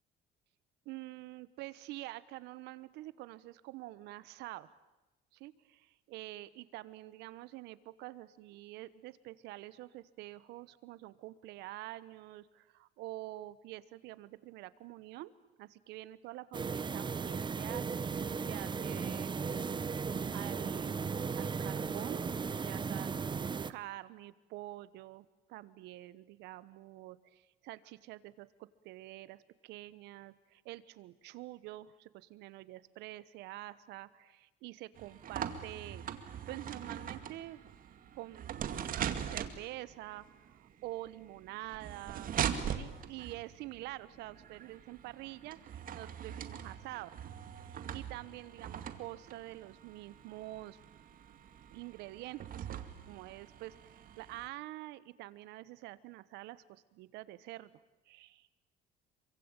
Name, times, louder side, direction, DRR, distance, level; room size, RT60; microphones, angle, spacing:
voice 1, 0.8-4.8 5.3-15.3 15.6-19.7 20.3-21.0 21.3-22.2 22.6-36.1 36.5-37.6 38.1-38.9 39.3-42.3 42.7-47.2 47.7-50.8 51.7-52.7 53.1-57.7 58.1-58.5, right 17 dB, 90° right, 17 dB, 1.2 m, -47 dB
sound 1, 16.5-23.7, right 5 dB, 25° right, 1.0 m, -36 dB
sound 2, 35.0-54.5, right 9 dB, 55° right, 2.3 m, -42 dB
27.5 x 24.0 x 9.0 m, 0.99 s
cardioid pair, 110°, 17 cm